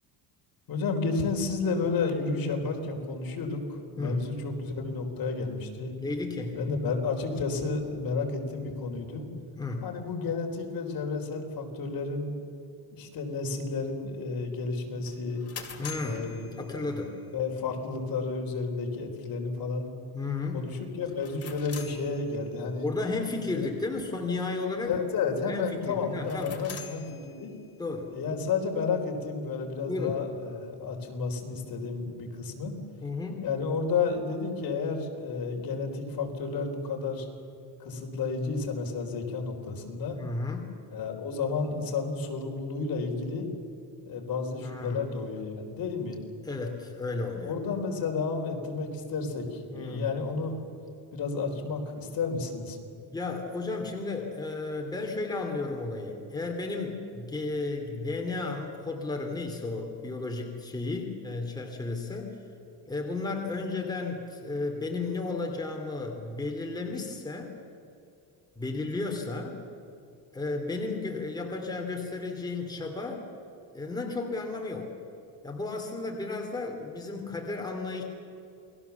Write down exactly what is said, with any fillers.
Hocam geçen sizle böyle yürüyüş yaparken konuşuyorduk. Hı. Mevzu çok güzel bir noktaya gelmişti. Neydi ki? Ben de mer- açıkçası merak ettiğim bir konuydu. Hı. Hani bu genetik ve çevresel faktörlerin işte nesillerin e, gelişmesi Hı. e, Hatırladım. ve farklılıkları üzerindeki etkilerini falan Hı. konuşurken mevzu şöyle bir şeye geldi. Hani Orada hemfikirdik değil mi? Son nihai evet olarak evet hemen hemfikirdik. tamam Ha, hemen tamam. hemen hemfikirdik. Doğru. Yani sadece merak ettiğim böyle biraz daha Buyurun. e, açılmasını istediğim bir kısmı. Hı hı. Yani orada dedi ki eğer e, genetik faktörler bu kadar kısıtlayıcıysa mesela zeka noktasında Hı hı. e, o zaman insanın sorumluluğuyla ilgili e, bazı şüpheler Hı. doğuyor yani değil mi? Evet, öyle E, oluyor. oradan mesela devam ettirmek istersek e, Hı. yani onu biraz açmak ister misiniz? Ya hocam şimdi e, ben şöyle anlıyorum olayı. Eğer benim ge- D N A kodlarım neyse o biyolojik şeyi e, çerçevesi e, bunlar önceden e, benim ne olacağımı belirlemişse belirliyorsa e, benim gö- yapacağı göstereceğim çabanın çok bir anlamı yok. Ya bu aslında biraz da bizim kader anlayışımızın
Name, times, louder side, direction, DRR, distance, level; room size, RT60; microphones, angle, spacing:
voice 1, 0.7-5.9 6.5-9.3 9.8-12.3 12.9-15.4 16.0-16.5 17.3-19.9 20.5-22.9 24.9-27.5 28.1-32.7 33.4-37.3 37.8-40.2 40.9-43.5 44.0-46.2 47.4-50.6 51.1-52.8, left 4 dB, 50° left, 2 dB, 4.1 m, -31 dB
voice 2, 6.0-6.6 9.5-9.9 15.8-16.2 16.6-17.1 20.1-20.6 22.6-24.9 25.5-26.6 27.8-28.1 29.9-30.2 33.0-33.5 40.2-40.7 44.6-45.0 46.4-47.5 49.7-50.1 53.1-62.3 62.9-67.5 68.6-69.6 70.3-73.3 73.7-74.9 75.4-78.0, left 3 dB, 10° left, 1 dB, 2.8 m, -33 dB
sound 1, 15.1-17.3 21.1-22.8 26.1-27.9, left 7 dB, 35° left, 2.7 m, -45 dB
29.0 x 20.5 x 7.1 m, 2.5 s
cardioid pair, 140°, 43 cm